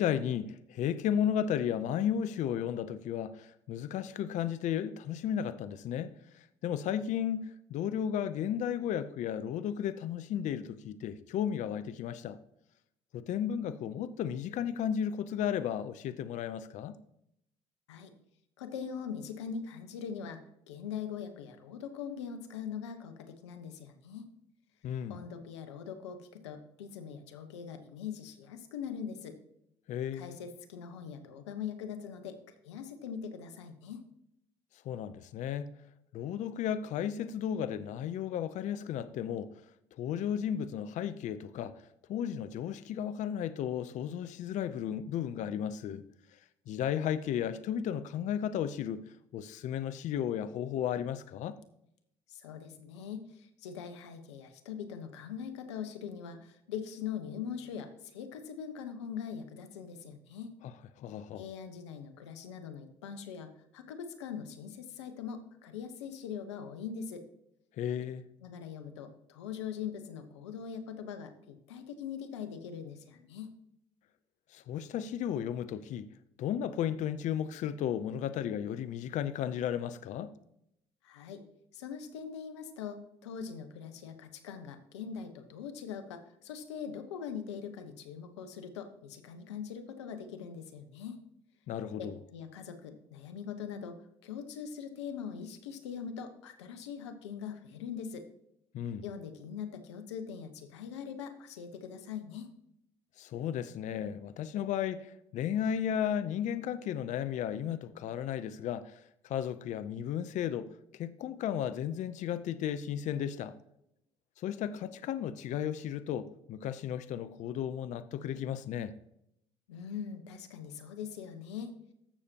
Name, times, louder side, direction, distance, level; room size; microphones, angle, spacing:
voice 1, 0.0-12.4 13.1-17.0 24.8-25.2 29.9-30.4 34.8-35.7 36.1-39.5 39.9-46.0 46.3-46.4 46.7-49.0 49.3-51.6 60.6-60.7 61.0-61.5 67.8-68.2 74.5-76.1 76.4-80.3 91.7-92.2 98.7-99.0 103.2-110.7 110.9-113.6 114.4-118.9, left 9 dB, 60° left, 0.6 m, -34 dB
voice 2, 18.6-20.4 20.7-24.2 25.1-29.4 30.1-34.0 52.3-60.5 61.4-67.2 68.4-73.5 81.0-81.4 81.7-91.2 92.3-94.0 94.2-98.2 99.0-102.5 119.7-121.7, left 7 dB, 90° left, 1.0 m, -42 dB
14.5 x 6.6 x 2.8 m
hypercardioid pair, 60°, 14 cm